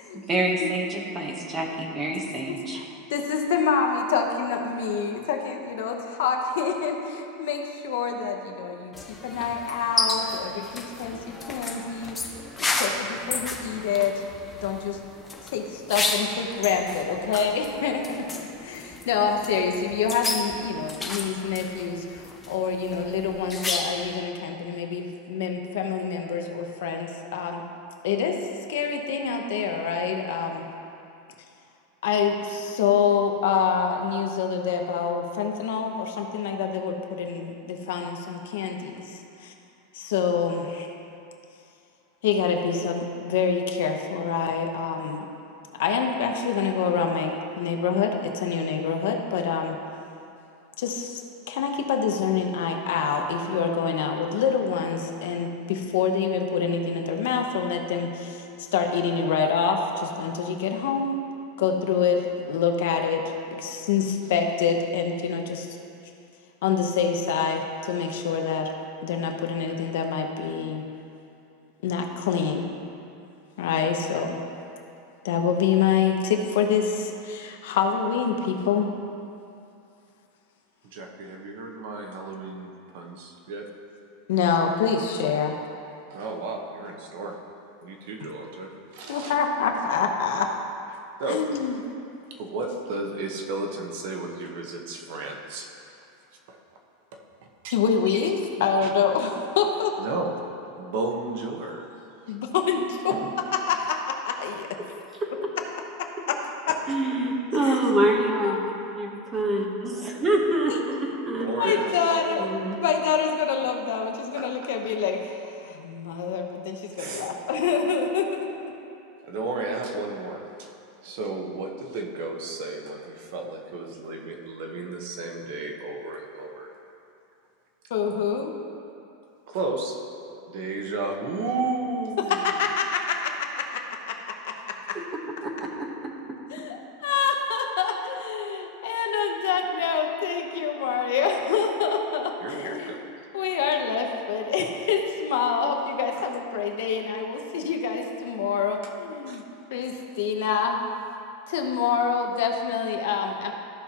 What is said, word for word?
Very sage advice, Jackie. Very sage. This is the mommy talking, not me. Talking, you know, talking. Make sure that, you know, you keep an eye out. Everything fancy candy. Check if you can eat it. Don't just take stuff and for granted, okay? No, I'm serious. If you have, you know, nieces, nephews, or, you know, little ones that are living in camping, maybe mem- family members or friends, um, it is a scary thing out there, right? Um, I saw uh, news the other day about fentanyl or something like that. They were putting, they found in some candies. So you gotta be so very careful, right? Um, I am actually gonna go around my neighborhood. It's a new neighborhood, but um, just kind of keep a discerning eye out if you are going out with little ones, and before they even put anything in their mouth, don't let them start eating it right off. Just wait until you get home, go through it, look at it, inspect it, and, you know, just on the safe side to make sure that they're not putting anything that might be not clean, right? So that will be my tip for this Halloween, people. Jackie, have you heard my Halloween puns yet? No, please share. Oh, wow, you're in store. You too, Joel. So, what does a skeleton say when he visits France? Oui, oui? I don't know. No. Bonjour. Bonjour. Yes. Oh, Mario, your puns. My daughter, my daughter's gonna love that one. She's gonna look at me like, mother, but then she's gonna laugh. Don't worry, I have one more. So, what did the ghost say when he felt like he was living, living the same day over and over? Boo-hoo? Close. Deja vu. And on that note, thank you, Mario. We are left with a smile. I hope you guys have a great day, and I will see you guys tomorrow. Christina, tomorrow definitely um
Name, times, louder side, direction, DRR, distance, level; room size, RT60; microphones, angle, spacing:
voice 1, 0.1-2.8 105.2-105.3 106.9-108.7 109.0-110.7 111.2-111.7 112.4-112.8 135.4-135.9, right 1 dB, 15° right, 0 dB, 1.0 m, -26 dB
voice 2, 3.1-12.2 12.6-14.2 14.6-15.0 15.4-27.6 28.0-28.4 28.7-30.7 32.0-39.5 39.9-40.9 42.2-45.2 45.8-49.8 50.8-51.2 51.5-58.4 58.7-61.2 61.6-65.7 66.6-68.7 69.0-70.8 71.8-72.7 73.6-74.4 75.2-78.9 84.3-85.6 89.1-90.5 91.3-91.8 97.7-99.9 102.3-103.2 103.5-104.7 106.0-106.4 106.7-106.8 107.5-107.8 108.4-109.3 110.7-110.8 111.2-112.4 112.8-118.7 127.9-128.5 132.2-134.5 134.9-135.0 136.5-143.0 143.3-149.4 149.7-150.8 151.5-153.5, left 6 dB, 75° left, 4 dB, 0.9 m, -26 dB
sound 1, 8.9-24.1, left 3 dB, 10° left, 0.6 m, -32 dB
voice 3, 80.8-83.7 86.1-87.4 87.8-89.4 91.2-91.5 92.3-95.7 96.5-96.6 97.1-97.2 97.6-97.8 98.1-98.2 98.8-98.9 100.0-100.3 100.8-102.0 102.3-102.4 103.1-103.3 110.9-111.0 111.4-112.5 114.3-114.4 117.0-117.3 119.2-120.7 121.0-126.7 129.5-130.0 130.5-132.6 142.4-143.0 146.2-146.3 149.3-149.4, right 3 dB, 55° right, 3 dB, 1.0 m, -33 dB
14.0 x 5.8 x 2.9 m, 2.6 s
supercardioid pair, 170°, 0 cm